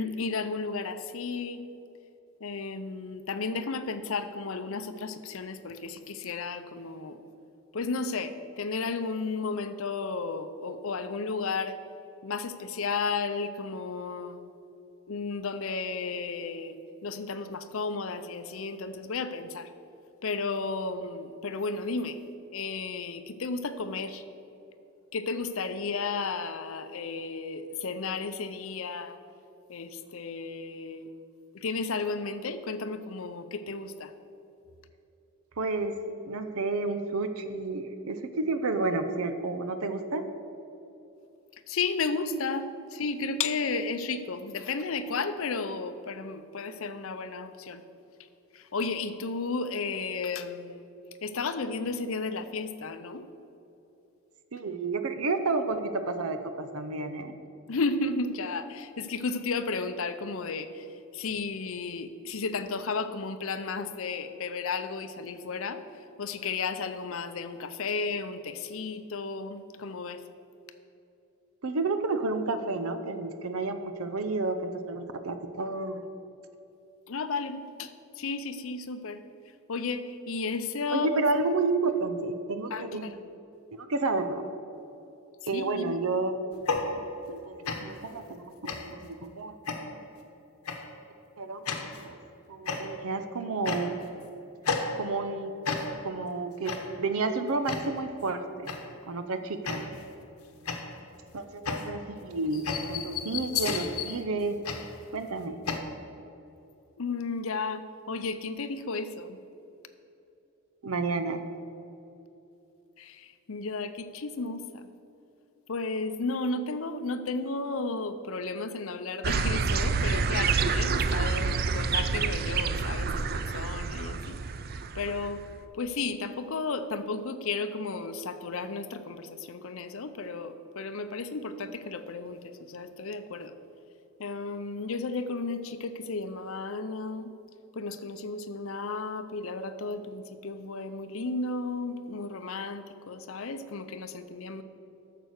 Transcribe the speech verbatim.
ido a algún lugar así. Eh, también déjame pensar como algunas otras opciones, porque sí quisiera como, pues no sé, tener algún momento o, o algún lugar más especial, como donde nos sintamos más cómodas y así. Entonces voy a pensar. Pero, pero bueno, dime, eh, ¿qué te gusta comer? ¿Qué te gustaría eh, cenar ese día? Este, ¿tienes algo en mente? Cuéntame como, ¿qué te gusta? Pues, no sé, un sushi. El sushi siempre es buena opción. ¿O no te gusta? Sí, me gusta. Sí, creo que es rico. Depende de cuál, pero, pero puede ser una buena opción. Oye, y tú eh, estabas bebiendo ese día de la fiesta, ¿no? Sí, yo, yo estaba un poquito pasada de copas también, ¿eh? Ya, es que justo te iba a preguntar como de si, si se te antojaba como un plan más de beber algo y salir fuera, o si querías algo más de un café, un tecito, ¿cómo ves? Pues yo creo que mejor un café, ¿no? Que, que no haya mucho ruido, que entonces me gusta platicar. Ah, vale. Sí, sí, sí, súper. Oye, y ese... Oye, pero algo muy importante. Tengo ah, que, claro. Tengo que saberlo. Sí, eh, bueno, yo... Pero tenías como... Como, como que venías de un romance muy fuerte con otra chica. Entonces, no sé si lo sigues, lo sigues. Cuéntame. Mm, ya. Oye, ¿quién te dijo eso? Mariana. Ya, qué chismosa. Pues no, no tengo, no tengo problemas en hablar de eso, pero claro, contarte con yo, ¿sabes? Pero, pues sí, tampoco, tampoco quiero como saturar nuestra conversación con eso, pero, pero me parece importante que lo preguntes, o sea, estoy de acuerdo. Um, yo salía con una chica que se llamaba Ana. Pues nos conocimos en una app y la verdad todo al principio fue muy lindo, muy romántico, ¿sabes? Como que nos entendíamos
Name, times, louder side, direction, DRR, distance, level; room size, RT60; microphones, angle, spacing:
voice 1, 0.0-1.6 2.4-7.2 7.7-11.8 12.2-14.4 15.1-19.7 20.2-22.2 22.5-24.2 25.1-29.2 29.7-31.1 31.5-34.1 41.7-47.8 48.5-50.9 51.2-53.3 57.7-60.9 61.1-70.2 77.1-79.2 79.7-81.2 82.7-83.2 85.5-86.0 107.0-109.4 113.0-114.9 115.7-124.4 124.9-125.4 125.7-133.5 134.2-137.3 137.7-144.6, left 4 dB, 70° left, 10 dB, 0.6 m, -33 dB
voice 2, 35.6-36.0 36.3-40.3 54.5-57.3 71.6-76.0 80.9-83.1 83.7-84.5 85.5-86.4 87.0-89.6 91.4-92.2 92.5-93.9 94.9-95.5 96.0-98.7 99.1-99.9 101.3-104.6 105.1-105.6 110.8-111.4, right 3 dB, 80° right, 9 dB, 0.7 m, -31 dB
sound 1, 86.5-87.4 87.6-88.1 88.7-89.1 89.7-90.1 90.7-91.0 91.7-92.1 92.7-93.2 93.6-94.2 94.6-95.3 95.6-96.2 96.7-97.1 97.7-98.1 98.7-99.0 99.6-100.1 100.7-105.8, left 4 dB, 90° left, 1.0 m, -34 dB
sound 2, 119.2-125.4, right 4 dB, 45° right, 0.4 m, -28 dB
9.1 x 6.8 x 6.4 m, 2.8 s
head